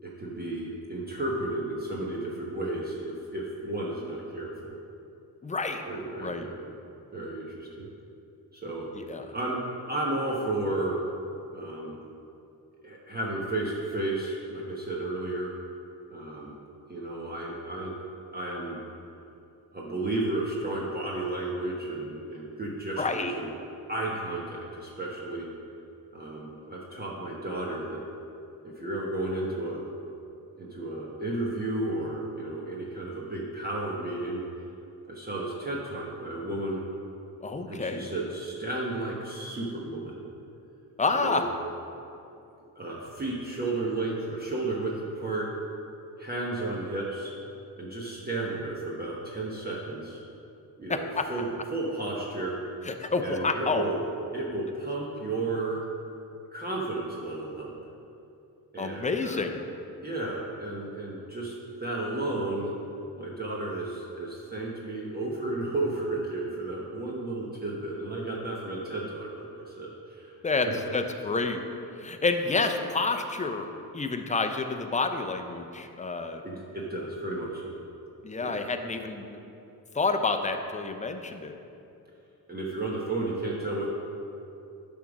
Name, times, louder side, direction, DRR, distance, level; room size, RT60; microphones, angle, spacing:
voice 1, 0.0-4.7 5.9-6.6 7.1-7.9 8.5-8.9 9.3-9.6 9.9-11.0 11.5-12.0 12.8-15.5 16.1-16.6 16.9-17.9 18.3-18.8 19.7-23.5 23.9-25.5 26.1-28.0 28.6-29.8 30.6-34.4 35.1-36.8 37.7-40.2 41.1-41.4 42.8-45.5 46.2-47.3 47.8-50.2 50.8-52.6 53.2-54.0 54.3-55.8 56.5-57.7 58.7-59.4 60.0-61.5 61.8-62.7 63.2-70.4 76.4-77.7 78.4-78.6 82.5-83.9, right 2 dB, 25° right, -4 dB, 1.0 m, -33 dB
voice 2, 5.4-5.8 6.2-6.5 9.0-9.3 23.0-23.3 37.4-38.1 41.0-41.5 50.9-51.2 52.8-53.9 58.8-59.6 70.4-71.6 72.0-76.4 78.2-79.4 79.9-81.6, left 3 dB, 20° left, 6 dB, 0.6 m, -29 dB
8.6 x 3.6 x 6.1 m, 2.7 s
cardioid pair, 75°, 39 cm